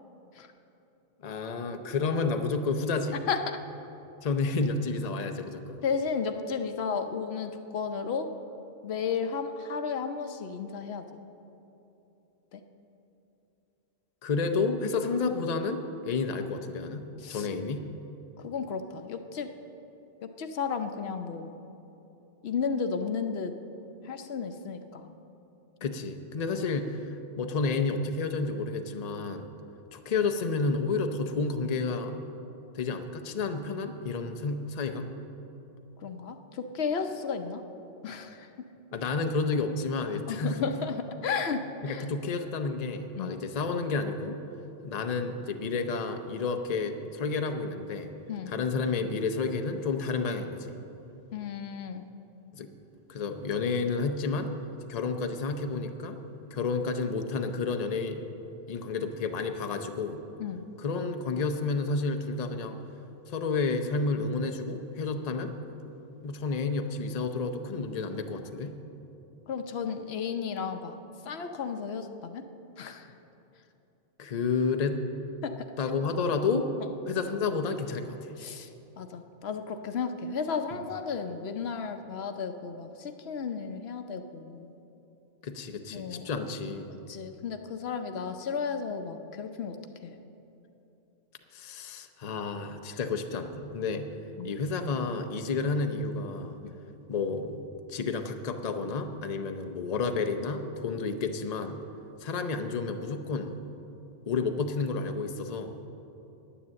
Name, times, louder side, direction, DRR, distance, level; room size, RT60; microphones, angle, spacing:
voice 1, 1.2-3.2 4.2-5.8 14.2-17.8 25.8-27.1 27.4-29.5 29.9-32.2 32.7-35.1 38.9-40.7 41.8-44.4 44.8-48.1 48.5-50.7 52.5-52.7 53.1-54.5 54.9-56.2 56.5-58.2 58.7-60.2 60.8-62.8 63.3-65.5 66.2-68.7 74.2-75.1 75.8-76.7 77.1-78.2 85.4-86.9 91.5-94.1 94.4-96.6 97.1-97.6 97.9-101.8 102.2-103.6 104.3-105.8, left 4 dB, 45° left, 6 dB, 0.7 m, -30 dB
voice 2, 3.3-3.6 5.8-8.3 8.8-11.0 12.5-12.6 17.2-17.5 18.4-19.5 20.2-21.6 22.4-23.5 24.0-25.1 36.0-37.6 38.0-38.5 40.3-42.1 43.2-43.4 48.3-48.5 51.3-52.0 60.4-60.6 69.5-71.0 71.2-72.4 72.8-73.1 75.4-75.7 76.8-76.9 78.4-78.7 79.0-84.7 85.9-86.3 87.1-89.8 90.0-90.2 92.9-93.0 94.4-94.5 96.6-96.7, left 5 dB, 80° left, 7 dB, 0.9 m, -33 dB
9.9 x 9.5 x 7.5 m, 3.0 s
omnidirectional pair, 1.1 m